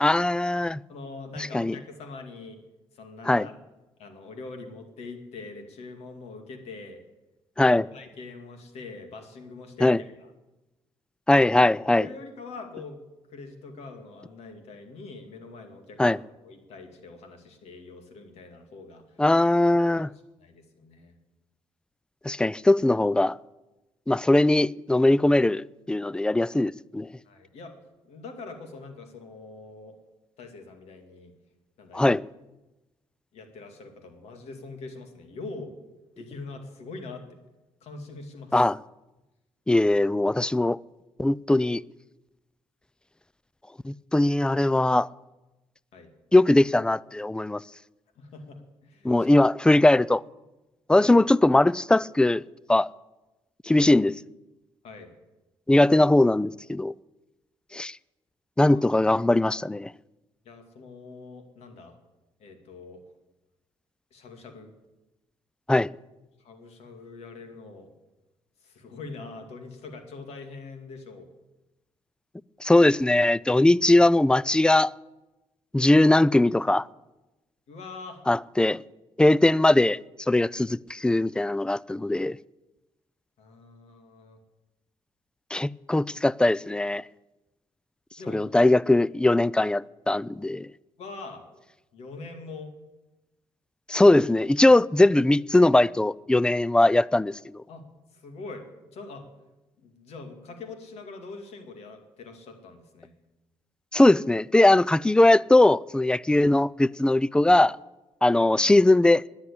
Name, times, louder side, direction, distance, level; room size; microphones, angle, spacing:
voice 1, 0.0-0.8 1.5-1.7 3.3-3.5 7.6-7.8 9.8-10.0 11.3-12.0 16.0-16.2 19.2-20.1 22.3-23.3 24.1-27.1 31.9-32.2 38.5-38.8 39.7-40.8 41.2-41.8 43.9-45.1 46.3-47.6 49.0-50.2 50.9-52.4 52.7-52.9 53.7-54.1 55.7-56.9 57.7-57.9 58.6-59.9 65.7-65.9 72.6-74.9 75.7-76.8 78.3-78.8 79.2-80.0 80.3-82.4 85.5-87.0 88.3-90.7 93.9-97.3 103.9-107.8 108.2-109.2, left 2 dB, 10° left, 0.4 m, -20 dB
voice 2, 0.9-2.6 2.9-3.6 4.0-7.0 7.6-10.3 12.0-13.0 13.3-19.2 20.4-21.1 27.2-27.7 28.0-29.9 30.4-31.3 31.8-32.2 33.3-35.7 36.2-37.2 37.8-38.6 45.9-46.1 48.2-49.3 50.9-51.2 53.7-53.9 54.8-55.1 58.7-58.8 60.4-61.9 62.4-63.0 64.1-64.7 66.4-67.9 68.6-71.3 77.7-78.2 83.4-84.4 88.2-88.5 91.0-91.4 91.9-92.7 97.7-97.9 98.1-98.6 98.9-99.2 99.8-103.1 108.3-108.5, left 3 dB, 75° left, 2.3 m, -43 dB
10.5 x 9.6 x 10.0 m
supercardioid pair, 60°, 11 cm